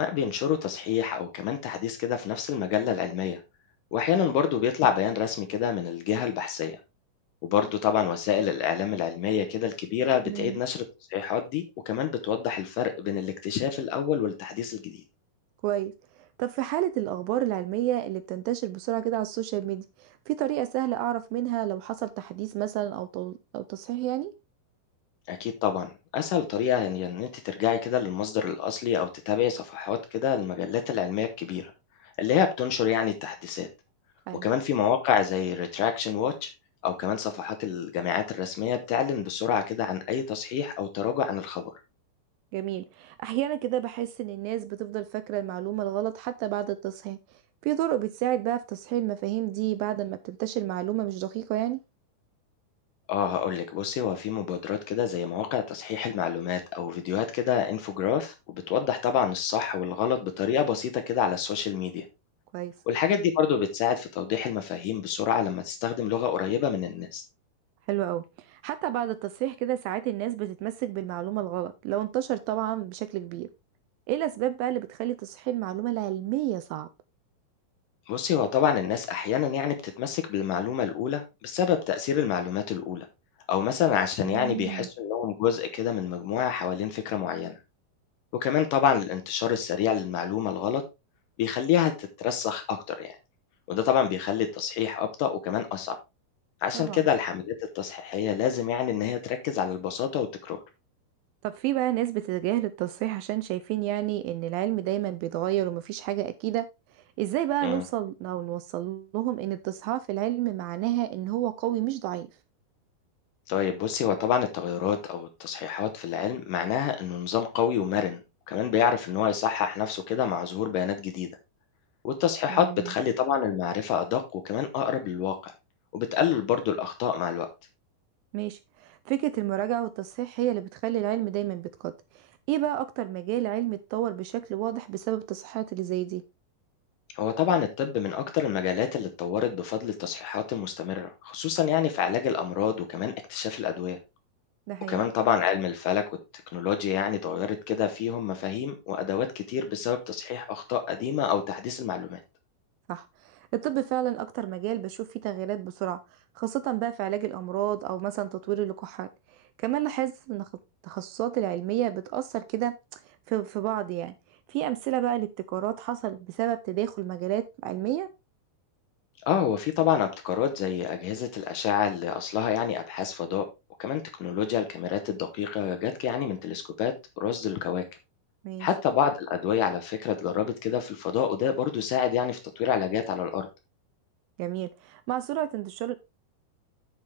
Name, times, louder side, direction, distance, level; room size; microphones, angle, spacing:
voice 1, 0.0-3.4 3.9-6.8 7.4-10.8 11.1-14.9 25.3-31.7 32.0-33.7 34.4-36.5 36.8-41.7 53.1-62.1 62.9-67.2 78.1-83.1 83.5-87.5 88.4-90.8 91.4-93.2 93.7-96.0 96.6-100.6 107.6-107.8 113.5-118.2 118.5-121.3 122.0-125.5 125.9-127.5 137.2-144.0 144.9-146.0 146.5-152.2 169.3-173.4 173.8-177.8 178.6-183.5, left 9 dB, 75° left, 2.2 m, -27 dB
voice 2, 10.3-10.6 15.6-15.9 16.4-24.3 34.3-34.5 42.5-47.2 47.6-51.8 62.5-62.7 67.9-73.5 74.1-76.9 84.2-84.9 96.7-97.1 101.4-106.7 107.2-112.3 122.5-122.9 128.3-136.2 144.7-145.0 152.9-156.0 156.4-159.1 159.6-160.5 160.8-164.1 164.5-168.1 178.4-178.7 184.4-186.0, right 14 dB, 80° right, 2.1 m, -30 dB
8.0 x 7.2 x 3.4 m
omnidirectional pair, 4.5 m